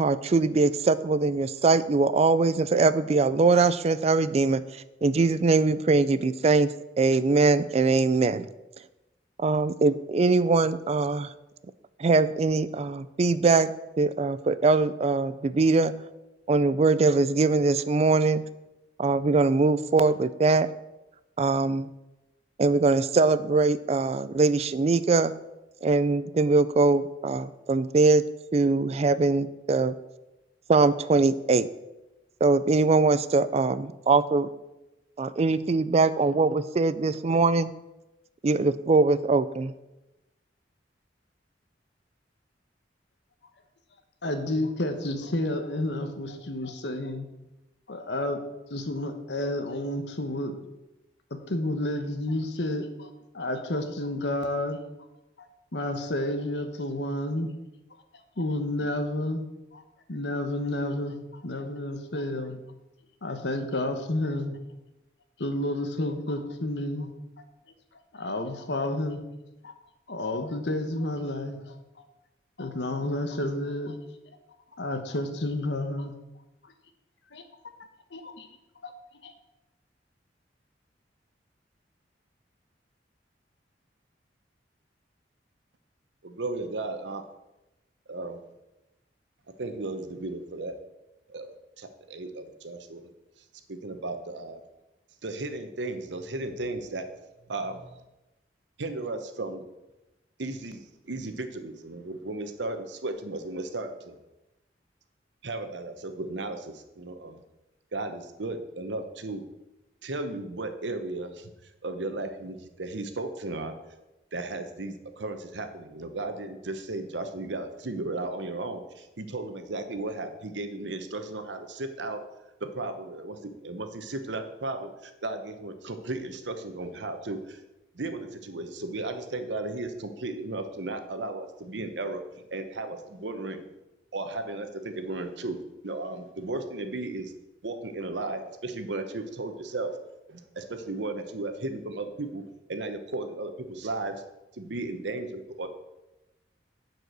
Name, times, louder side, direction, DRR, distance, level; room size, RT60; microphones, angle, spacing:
voice 1, 0.0-4.6 5.0-6.7 7.0-8.5 9.4-11.3 12.0-13.7 14.0-15.9 16.5-18.4 19.0-20.7 21.4-21.9 22.6-25.3 25.8-28.2 28.5-29.9 30.7-31.7 32.4-34.5 35.2-37.7 38.4-39.7, right 3 dB, 35° right, 15 dB, 0.4 m, -22 dB
voice 2, 44.2-47.3 47.9-48.4 48.7-50.6 51.3-54.8 55.4-55.5 55.7-57.5 58.4-59.4 59.7-59.8 60.1-62.6 63.2-64.6 65.4-67.1 68.1-69.2 69.6-69.7 70.1-71.7 72.6-74.0 74.8-76.1 77.3-77.4 78.1-78.5 78.8-78.9 79.2-79.3, left 1 dB, 70° left, 6 dB, 1.1 m, -30 dB
voice 3, 86.2-87.2 88.1-88.4 89.6-90.7 91.3-93.1 93.7-94.6 95.2-97.1 97.5-98.0 98.8-99.7 100.4-104.1 105.4-107.4 107.9-109.4 110.0-111.5 111.8-113.7 114.3-122.2 122.6-127.6 127.9-132.2 132.5-133.6 134.1-135.6 135.8-137.3 137.6-139.9 140.3-142.4 142.7-144.1 144.5-145.7, right 2 dB, 80° right, 8 dB, 0.9 m, -35 dB
9.3 x 4.8 x 6.1 m, 0.98 s
head